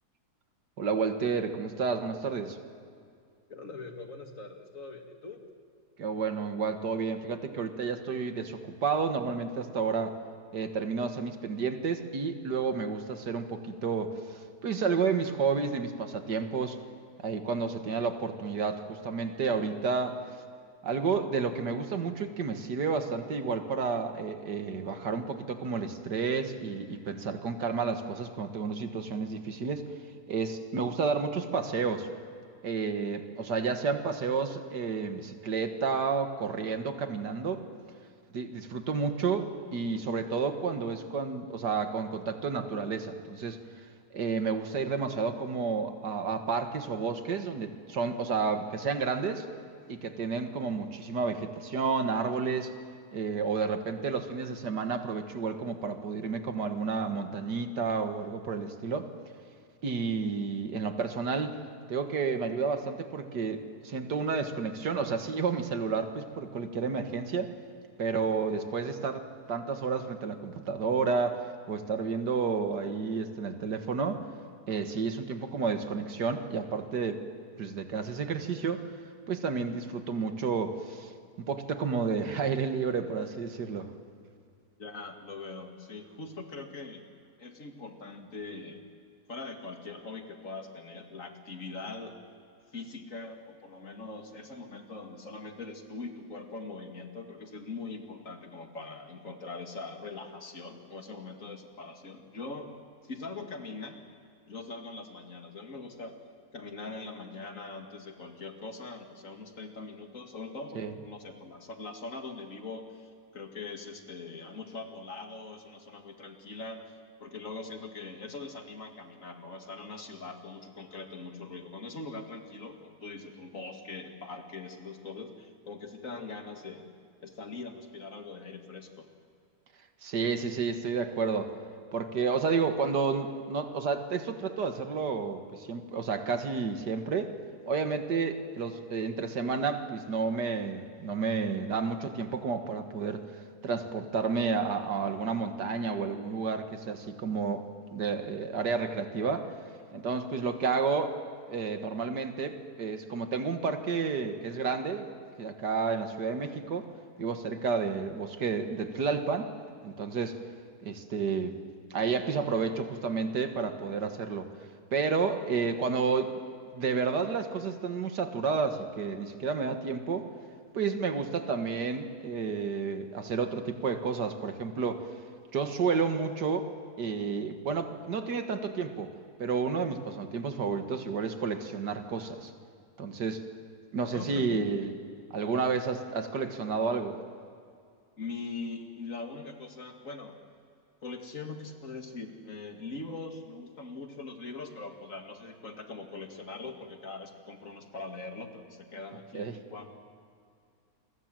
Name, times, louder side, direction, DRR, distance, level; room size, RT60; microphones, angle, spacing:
voice 1, 0.8-2.6 6.0-10.2 10.5-16.8 17.2-20.2 20.8-29.9 30.3-32.1 32.6-37.6 38.3-43.6 44.1-49.5 49.9-52.7 53.1-59.1 59.8-61.6 61.9-67.5 68.0-74.2 74.7-77.2 77.6-78.9 79.3-81.1 81.4-83.9 110.8-110.9 130.0-131.5 131.9-137.3 137.7-143.2 143.6-147.7 147.9-149.5 149.9-151.2 151.5-155.1 155.4-156.9 157.2-159.5 159.8-160.4 160.8-161.6 161.9-164.5 164.9-166.4 166.7-170.3 170.7-175.1 175.5-176.7 177.0-179.1 179.4-182.5 183.0-183.4 183.9-184.9 185.3-187.2 199.3-199.5, right 5 dB, 85° right, 7 dB, 2.2 m, -31 dB
voice 2, 3.5-5.4 84.8-87.1 87.4-88.8 89.3-92.2 92.7-102.8 103.0-104.1 104.5-106.2 106.5-126.9 127.2-129.1 184.1-184.7 188.2-190.4 191.0-200.0, left 3 dB, 50° left, 4 dB, 2.5 m, -42 dB
29.0 x 22.5 x 7.6 m, 2.3 s
omnidirectional pair, 1.8 m